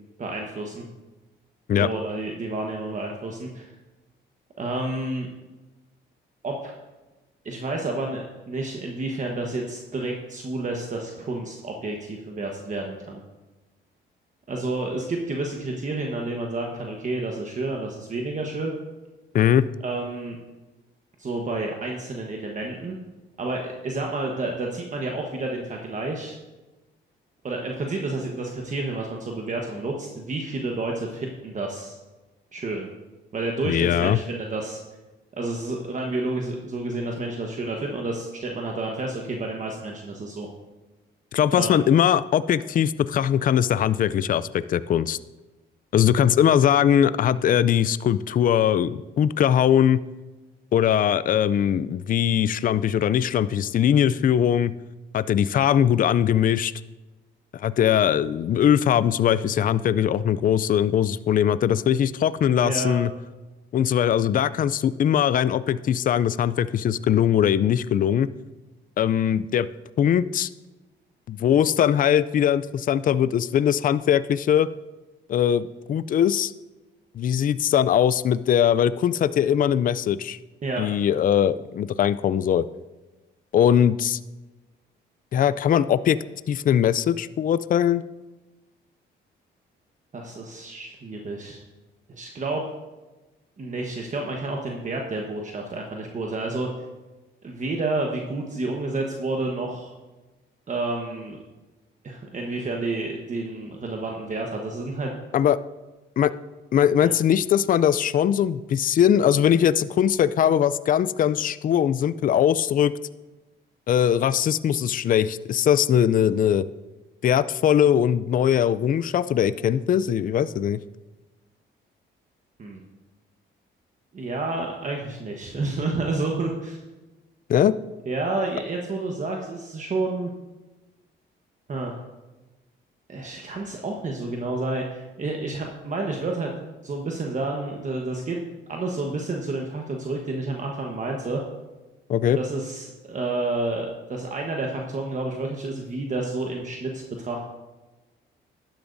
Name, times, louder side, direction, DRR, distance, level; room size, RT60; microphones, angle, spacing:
voice 1, 0.2-0.8 1.8-3.7 4.6-5.3 6.4-6.7 7.4-13.2 14.5-18.7 19.8-20.4 21.2-23.0 23.4-26.4 27.4-32.0 32.5-32.9 33.3-34.8 35.4-40.5 41.5-41.7 62.6-63.0 80.6-80.9 90.1-91.6 92.1-92.6 93.6-96.7 97.4-99.9 100.7-101.4 102.0-105.1 107.0-107.1 122.6-122.8 124.1-126.8 128.1-130.3 131.7-132.0 133.1-136.5 136.8-138.4 138.7-141.4 142.3-147.4, right 2 dB, 40° right, 1 dB, 1.2 m, -30 dB
voice 2, 19.3-19.7 33.6-34.2 41.3-45.2 45.9-50.0 50.7-54.7 55.1-56.7 57.5-63.1 63.7-68.3 69.0-69.7 70.0-70.5 71.3-74.7 75.3-76.5 77.1-80.4 80.8-82.7 83.5-84.2 85.3-86.2 86.5-88.0 105.3-105.6 106.2-106.3 106.7-112.9 113.9-116.7 117.2-120.8 127.5-127.8 142.1-142.4, left 9 dB, 45° left, 16 dB, 0.4 m, -21 dB
12.0 x 10.5 x 2.6 m, 1.1 s
cardioid pair, 90°, 20 cm